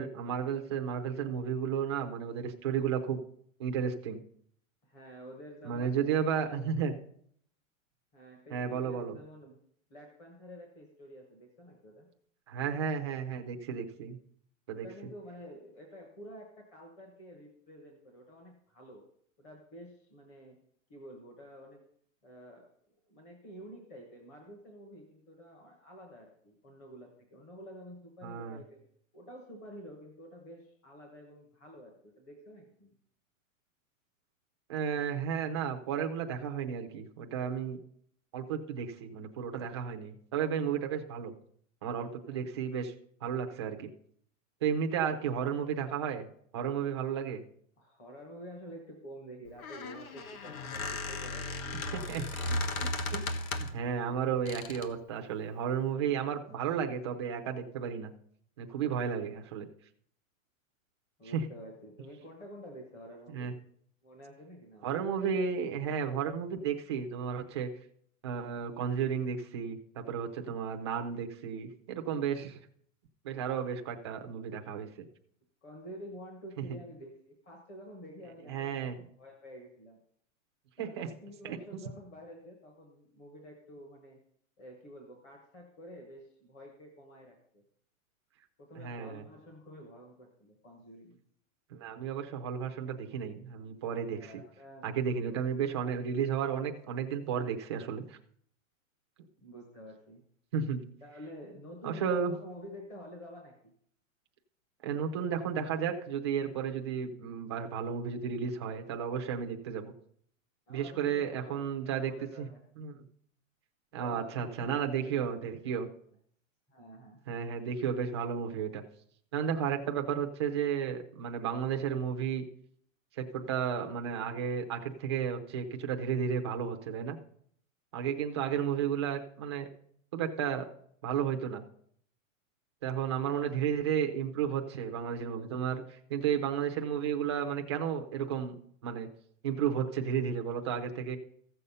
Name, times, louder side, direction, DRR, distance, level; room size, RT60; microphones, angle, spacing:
voice 1, 0.0-3.2 3.6-4.2 5.6-6.9 8.5-9.1 12.5-14.2 14.7-14.9 28.2-28.6 34.7-37.8 38.3-41.3 41.8-42.9 43.2-43.9 44.6-46.3 46.5-47.4 51.9-53.3 53.7-58.1 58.6-59.7 61.3-61.4 63.3-63.5 64.8-67.7 68.2-72.6 73.2-74.9 78.5-79.0 80.8-81.1 81.4-81.6 88.7-89.2 91.7-94.3 94.8-98.2 100.5-100.8 101.8-102.3 104.8-109.9 110.7-112.1 112.4-112.5 112.8-113.0 113.9-115.9 117.3-118.8 119.3-122.4 123.1-127.2 127.9-129.7 130.1-130.7 131.0-131.6 132.8-138.5 138.8-139.1 139.4-141.2, right 7 dB, 20° right, 3 dB, 0.5 m, -33 dB
voice 2, 4.8-6.8 8.1-9.6 9.9-12.1 14.7-19.1 19.4-20.6 20.9-21.8 22.2-22.7 23.1-28.8 29.1-32.9 42.2-42.7 45.1-45.4 47.8-51.4 61.2-63.5 64.0-65.0 75.6-80.0 80.8-84.2 84.6-87.6 88.6-91.2 94.1-94.9 95.1-95.6 99.4-100.2 101.0-103.5 110.7-112.6 114.0-115.5 116.7-117.2 133.2-133.5, equal, 15° left, 1 dB, 1.1 m, -49 dB
Squeak, 49.5-53.8 54.5-55.0, left 2 dB, 90° left, 1.5 m, -36 dB
15.0 x 6.8 x 5.5 m, 0.65 s
supercardioid pair, 175°, 41 cm